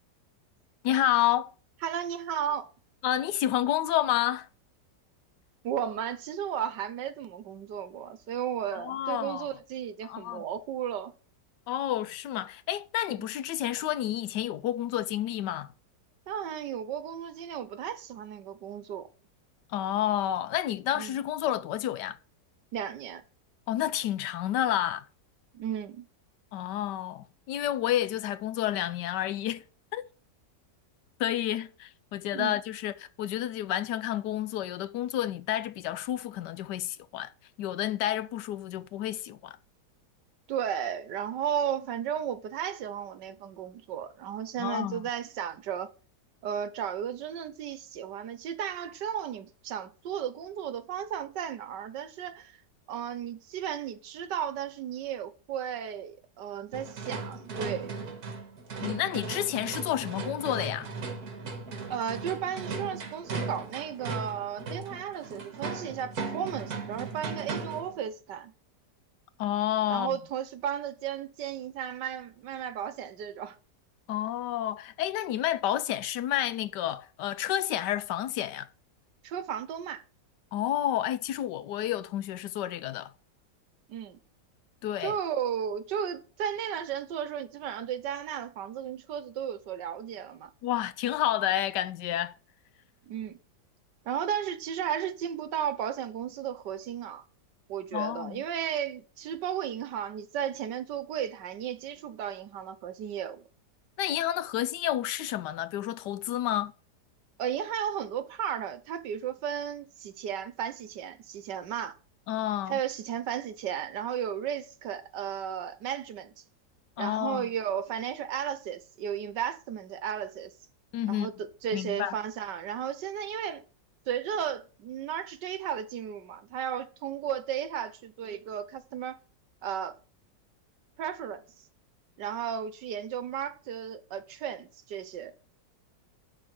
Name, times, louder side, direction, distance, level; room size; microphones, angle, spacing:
voice 1, 0.8-1.5 3.0-4.5 8.7-9.5 10.0-10.4 11.7-15.7 19.7-22.2 23.7-25.0 26.5-29.6 29.9-30.1 31.2-37.3 37.6-39.6 44.6-45.1 58.8-60.9 69.4-70.2 74.1-78.7 80.5-83.1 84.8-85.2 90.6-92.3 97.9-98.4 104.0-106.7 112.3-112.8 117.0-117.5 120.9-121.3 121.7-122.2, left 12 dB, 75° left, 1.3 m, -30 dB
voice 2, 1.8-2.7 5.6-11.1 16.3-19.1 20.9-21.2 22.7-23.2 25.5-26.1 32.3-32.6 40.5-45.9 46.4-52.6 52.9-58.0 61.9-68.5 69.9-73.6 79.2-80.0 83.9-84.2 85.0-90.5 93.1-93.4 94.0-97.2 97.7-103.4 107.4-111.9 112.7-116.4 117.0-120.5 121.1-123.6 124.1-129.2 129.6-129.9 131.0-131.4 132.2-135.3, right 9 dB, 80° right, 1.5 m, -34 dB
Metallic Banging, 56.7-68.0, right 4 dB, 60° right, 2.2 m, -37 dB
11.5 x 3.9 x 7.5 m
omnidirectional pair, 1.9 m